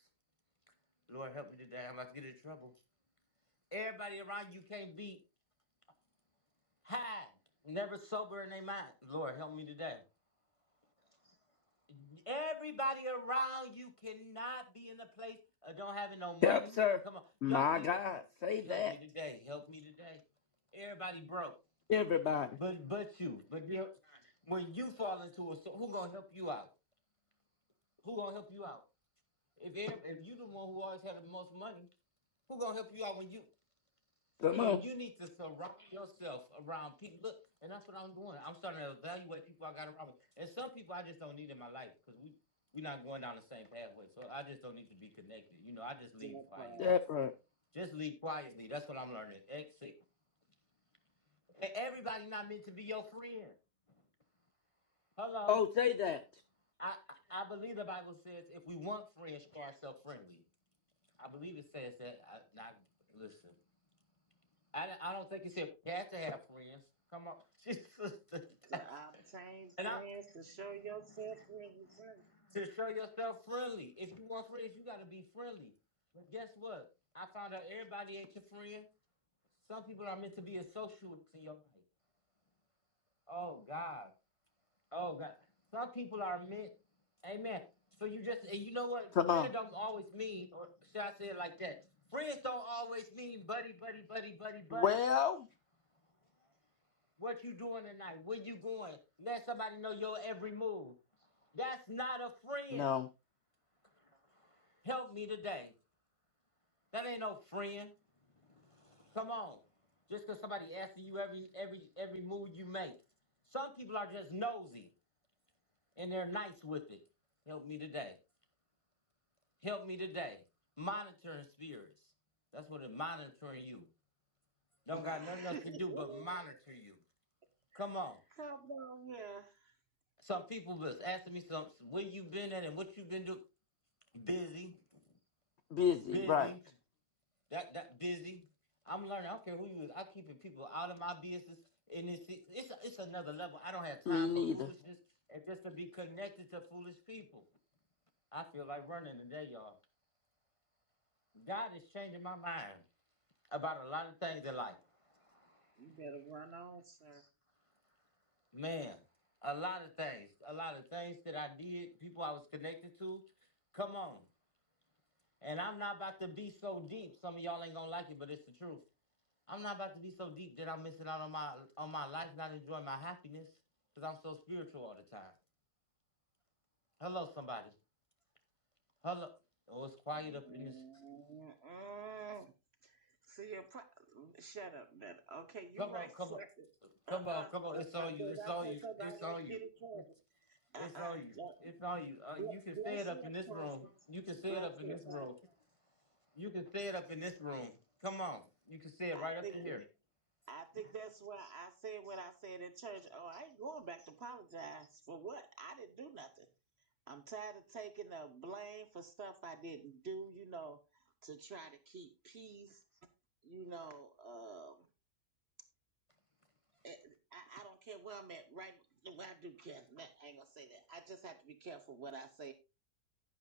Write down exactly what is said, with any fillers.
Lord help me today. I'm about to get in trouble. Everybody around you can't be high, never sober in their mind. Lord help me today. Everybody around you cannot be in a place of don't having no money. Help, sir. Come on. My me, God, say help that. Help me today. Help me today. Everybody broke. Everybody. But but you. But you, when you fall into a storm, who gonna help you out? Who gonna help you out? If if you the one who always had the most money, who gonna help you out when you? Come on. You need to surround yourself around people. Look, and that's what I'm doing. I'm starting to evaluate people I got around with. And some people I just don't need in my life because we we're not going down the same pathway. So I just don't need to be connected. You know, I just leave quietly. That's right. Just leave quietly. That's what I'm learning. Exit. And everybody not meant to be your friend. Hello. Oh, say that. I, I believe the Bible says if we want friends, show ourselves friendly. I believe it says that. I, not listen. I, I don't think it said you have to have friends. Come on. I'll change friends to show yourself friendly. To show yourself friendly. If you want friends, you got to be friendly. But guess what? I found out everybody ain't your friend. Some people are meant to be associates in your life. Oh, God. Oh, God. Some people are meant, amen. So you just, and you know what? Come friends on. Don't always mean, or should I say it like that? Friends don't always mean buddy, buddy, buddy, buddy, buddy. Well, what you doing tonight? Where you going? Let somebody know your every move. That's not a friend. No. Help me today. That ain't no friend. Come on. Just because somebody asking you every every every move you make. Some people are just nosy. And they're nice with it. Help me today. Help me today. Monitoring spirits. That's what it's monitoring you. Don't got nothing else to do but monitor you. Come on. Come on, yeah. Some people was asking me some, where you been at and what you been doing. Busy. Busy, busy. Right. That that busy. I'm learning. I don't care who you is. I'm keeping people out of my business. And it's it's it's another level. I don't have time me for foolishness and just to be connected to foolish people. I feel like running today, y'all. God is changing my mind about a lot of things in life. You better run on, sir. Man, a lot of things. A lot of things that I did, people I was connected to. Come on. And I'm not about to be so deep. Some of y'all ain't gonna like it, but it's the truth. I'm not about to be so deep that I'm missing out on my on my life, not enjoying my happiness, because I'm so spiritual all the time. Hello, somebody. Hello. Oh, it's quiet up in this. Mm-mm. So you're pro- shut up, better. Okay, you come right. On, come on, come uh-huh. on, come on. It's on you. It's on you. It's on you. It's on you. It's on you. Uh, you can say it up in this room. You can say it up in this room. You can say it up in this room. Come on. You can say it right up in here. I think that's why I said what I said in church. Oh, I ain't going back to apologize for what? I didn't do nothing. I'm tired of taking the blame for stuff I didn't do, you know, to try to keep peace. You know, um, I, I don't care where I'm at, right? What I do care. I ain't gonna say that. I just have to be careful what I say.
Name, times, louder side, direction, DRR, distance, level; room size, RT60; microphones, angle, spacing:
voice 1, 1.1-2.7 3.7-5.2 6.8-7.3 7.6-10.0 11.9-15.4 15.6-16.8 17.0-17.2 17.5-17.9 18.6-20.2 20.7-21.5 22.6-26.7 28.0-28.8 29.6-31.9 32.5-33.4 34.6-37.3 37.6-42.3 42.7-46.7 47.7-49.9 51.5-53.5 55.2-55.6 56.8-60.4 61.2-62.8 63.1-63.5 64.7-66.8 67.1-68.4 69.1-69.2 69.8-70.0 71.9-75.7 76.1-76.8 77.1-78.9 79.7-81.6 83.3-84.1 84.9-85.4 85.7-86.7 87.2-87.6 88.0-91.8 92.1-94.9 97.2-100.9 101.5-102.9 104.4-104.5 104.8-105.7 106.9-107.9 108.5-109.6 110.1-112.9 113.5-114.9 116.0-117.0 117.5-118.2 119.6-120.4 120.8-121.9 122.5-123.9 124.9-127.0 127.7-128.2 130.2-133.4 134.1-134.7 136.1-136.6 137.5-138.5 138.9-141.6 141.9-145.0 145.3-147.4 148.3-149.7 151.3-152.8 153.5-154.8 155.2-155.6 158.5-159.0 159.4-163.2 163.7-164.2 165.4-168.8 169.5-173.5 174.0-175.3 177.0-177.7 179.0-179.3 179.7-180.8 185.8-186.4 187.1-189.6 189.9-190.0 190.8-195.3 196.3-197.7 198.0-199.8, left 1 dB, 25° left, 6 dB, 0.7 m, -43 dB
voice 2, 16.4-17.0 17.4-18.9 21.9-22.5 34.4-34.8 46.8-47.3 55.5-56.2 89.2-89.5 94.7-95.5 102.7-103.0 135.7-136.5 144.1-144.7, left 8 dB, 65° left, 12 dB, 0.6 m, -31 dB
voice 3, 46.2-47.0 68.7-72.2 124.9-126.6 127.7-127.8 128.4-129.8 155.8-157.2 180.2-182.5 182.8-183.0 183.3-186.7 187.1-190.1 190.5-191.7 192.3-193.9 194.3-195.3 199.1-199.6 200.5-206.5 207.1-210.8 211.2-212.8 213.4-214.9 216.8-222.5, right 5 dB, 45° right, 9 dB, 1.0 m, -48 dB
11.0 x 10.0 x 2.6 m, 0.26 s
omnidirectional pair, 1.8 m